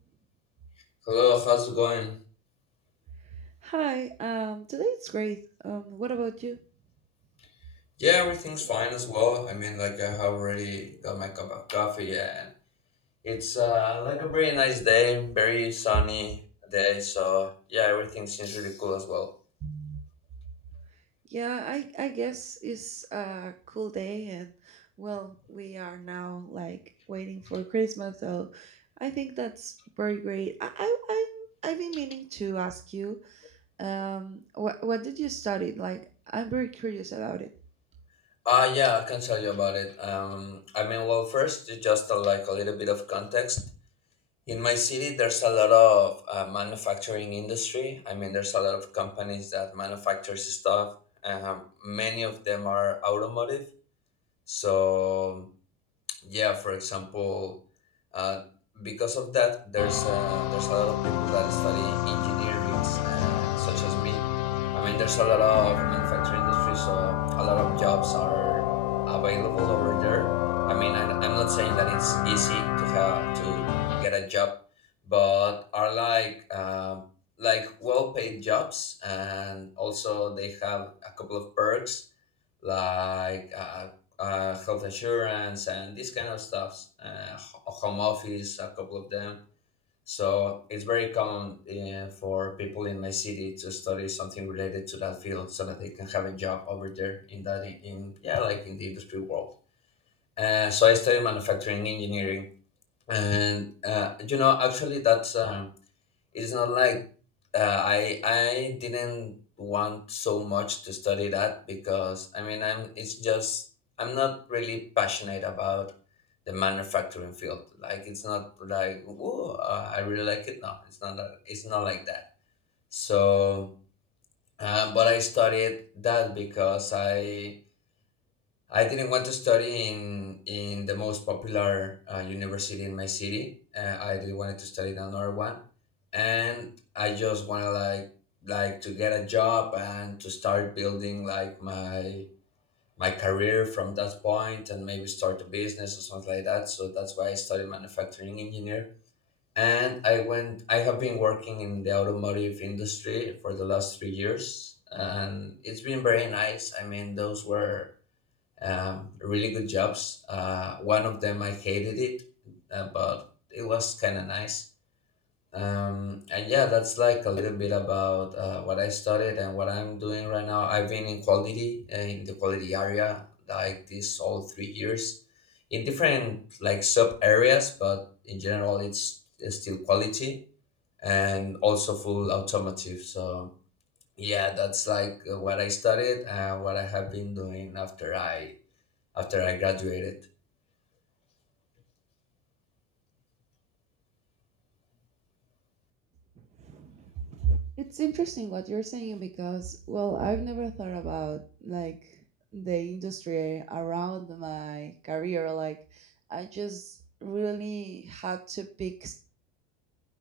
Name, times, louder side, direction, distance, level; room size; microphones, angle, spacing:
voice 1, 1.0-2.2 8.0-12.5 13.2-19.3 38.4-43.6 44.5-50.9 51.2-53.6 54.5-55.5 56.1-57.6 58.1-58.5 58.7-64.2 64.7-68.6 69.1-70.3 70.7-73.7 74.0-74.6 75.1-77.0 77.4-82.0 82.6-83.9 84.2-89.4 90.1-99.5 100.4-102.5 103.1-105.7 106.3-107.0 107.5-113.7 114.0-115.9 116.5-122.3 122.9-123.7 124.6-127.6 128.7-135.6 136.1-136.7 136.9-138.1 138.4-142.2 143.0-148.8 149.6-157.9 158.6-162.2 162.7-163.2 163.5-164.7 165.5-175.2 175.7-180.4 181.0-183.5 184.2-188.5 189.1-190.2, left 8 dB, 30° left, 4.9 m, -28 dB
voice 2, 3.6-6.6 8.7-8.8 19.6-20.0 21.3-26.8 27.1-36.0 36.3-37.5 196.6-197.0 197.3-202.2 202.5-209.1, right 6 dB, 35° right, 1.4 m, -33 dB
sound 1, 59.8-74.1, left 16 dB, 90° left, 0.7 m, -28 dB
15.5 x 6.9 x 8.7 m
supercardioid pair, 120°, 20 cm